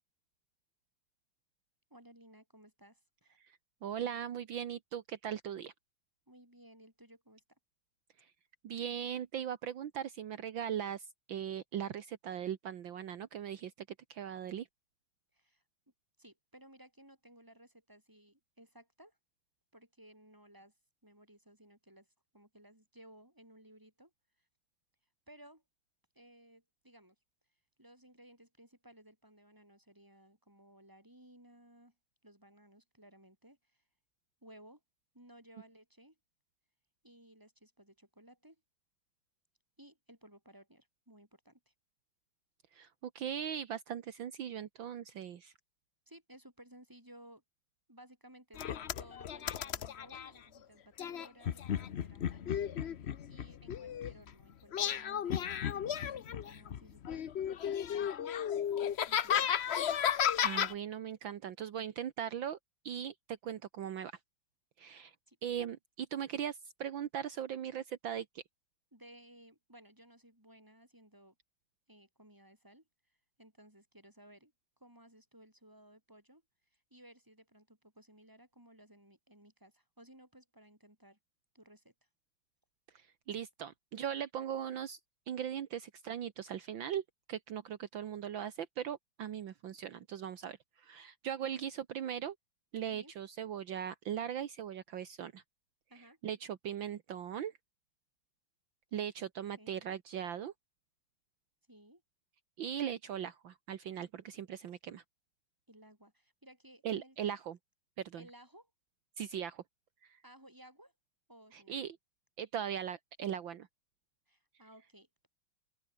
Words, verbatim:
Hola Lina, ¿cómo estás? Hola, muy bien. ¿Y tú qué tal tu día? Muy bien, ¿y el tuyo cómo está? Bien, te iba a preguntar si me regalas eh, la receta del pan de banano que me dijiste que te quedaba deli. Sí, pero mira que no tengo la receta así exacta porque no las memorizo, sino que las como que las llevo en un librito. Pero, eh, digamos, los ingredientes principales del pan de banano serían como la harina, los bananos, claramente, huevo, no lleva leche y las chispas de chocolate y el polvo para hornear, muy importante. Ok, bastante sencillo entonces. Sí, es súper sencillo. Básicamente es todo lo que necesitamos. Necesitas batidora, necesitas harina y en cualquier horno, en cualquier horno Miau, funciona. miau, miau, miau, miau. Sí, Ah, bueno, me encanta. Entonces voy a intentarlo y te cuento cómo me va. sí. Em, ¿y tú me querías preguntar sobre mi receta de qué? De, bueno, yo no soy buena haciendo eh, comida de sal, entonces quiero saber cómo haces tú el sudado de pollo y ver si es de pronto un poco similar a cómo lo hacen en mi, en mi casa. O si no, pues para intentar tu receta. Listo. Yo le pongo unos ingredientes extrañitos al final, que no creo que todo el mundo lo hace, pero a mí me funciona. Entonces vamos a ver. Yo hago el guiso primero, le ¿Sí? echo cebolla larga y cebolla cabezona. Ajá, Le echo pimentón, le echo tomate ok. rallado Sí. y le echo el ajo al final porque siempre se me quema. El agua. Mira que El, en el, el ajo, perdón. el ajo, Sí, sí, ajo. ajo y agua o sin agua. Y eh, todavía la- el agua no. Ah, ok.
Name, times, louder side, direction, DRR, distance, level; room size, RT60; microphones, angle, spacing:
voice 1, 1.9-3.4 6.3-7.4 15.3-15.6 16.2-19.2 19.7-20.7 21.0-22.1 22.3-24.1 25.3-25.6 26.1-27.1 27.8-31.9 32.2-33.8 34.4-34.8 35.1-36.2 37.0-38.6 39.8-41.7 46.1-47.4 47.9-52.6 53.3-55.5 55.9-57.3 58.8-59.5 65.3-65.4 68.9-71.3 71.9-74.5 74.8-76.4 76.7-81.2 81.5-81.9 92.9-93.1 95.9-96.2 98.9-99.0 99.6-100.0 101.7-102.0 105.7-107.2 108.2-108.7 110.2-110.9 111.3-111.9 114.3-115.3, right 1 dB, 10° right, 6.8 m, -59 dB
voice 2, 3.4-5.7 8.2-8.3 8.6-13.7 14.1-14.7 42.7-45.5 60.0-62.6 62.8-64.1 64.8-65.2 65.4-68.4 82.9-85.0 85.3-87.0 87.3-92.4 92.7-95.4 96.2-97.5 98.9-100.5 102.6-105.0 106.8-107.6 108.0-108.2 109.2-109.6 110.0-110.2 111.5-112.0 112.4-113.7, right 9 dB, 70° right, 1.9 m, -39 dB
sound 1, 48.6-50.3 51.0-54.3 54.7-56.8 57.0-60.7, left 9 dB, 90° left, 0.5 m, -34 dB
open air
omnidirectional pair, 2.3 m